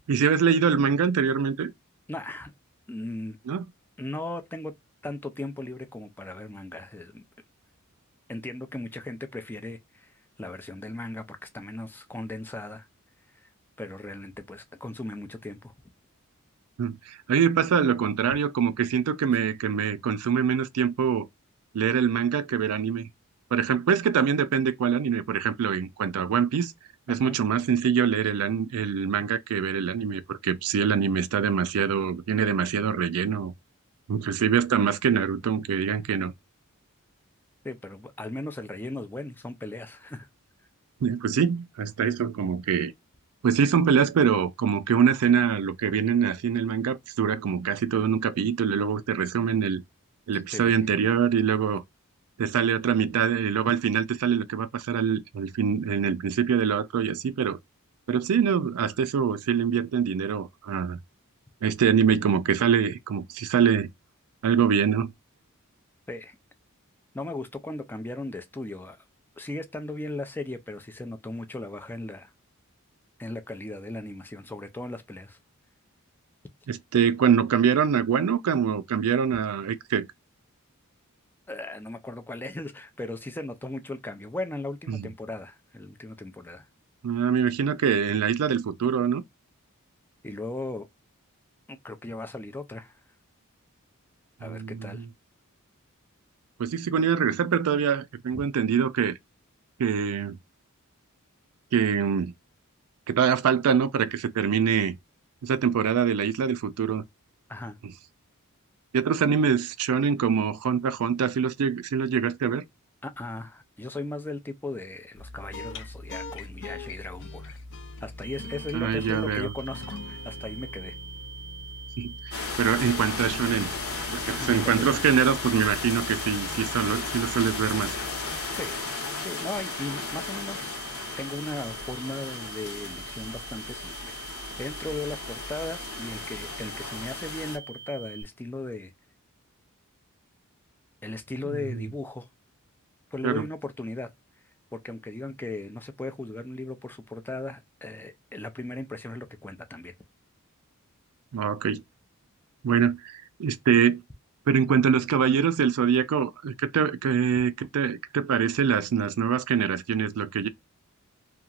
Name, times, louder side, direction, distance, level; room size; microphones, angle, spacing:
voice 1, 0.1-1.7 3.5-3.6 16.8-21.3 21.7-23.1 23.5-26.7 27.1-33.5 34.1-36.3 41.0-42.9 43.4-49.8 50.3-51.8 52.4-57.6 58.1-61.0 61.6-63.9 64.4-65.1 76.7-80.1 84.9-85.1 87.0-89.2 94.4-95.0 96.6-99.1 99.8-100.4 101.7-102.3 103.1-105.0 105.4-107.0 107.8-107.9 108.9-112.6 118.7-119.5 122.0-123.7 124.1-127.9 141.4-141.8 143.2-143.5 151.3-151.8 152.6-154.0 154.5-160.5, right 7 dB, 85° right, 0.4 m, -24 dB
voice 2, 2.1-2.5 2.9-3.4 4.0-4.7 5.0-7.2 8.3-10.1 10.4-12.9 13.3-13.5 13.8-15.7 27.1-27.4 37.6-40.3 50.3-50.8 66.1-66.4 67.1-69.0 69.4-72.3 73.2-75.4 81.5-86.7 90.2-90.9 91.7-93.0 94.4-95.1 98.3-98.4 107.5-107.8 113.0-117.6 118.0-121.0 124.3-125.1 128.5-128.9 129.2-130.8 131.2-138.9 141.0-142.3 143.1-144.1 144.7-149.9, left 2 dB, 10° left, 0.3 m, -37 dB
sound 1, 115.2-128.7, left 2 dB, 55° left, 0.6 m, -42 dB
sound 2, 118.2-138.2, right 7 dB, 15° right, 0.7 m, -44 dB
sound 3, 122.3-137.6, left 4 dB, 70° left, 1.0 m, -35 dB
2.8 x 2.3 x 2.3 m
head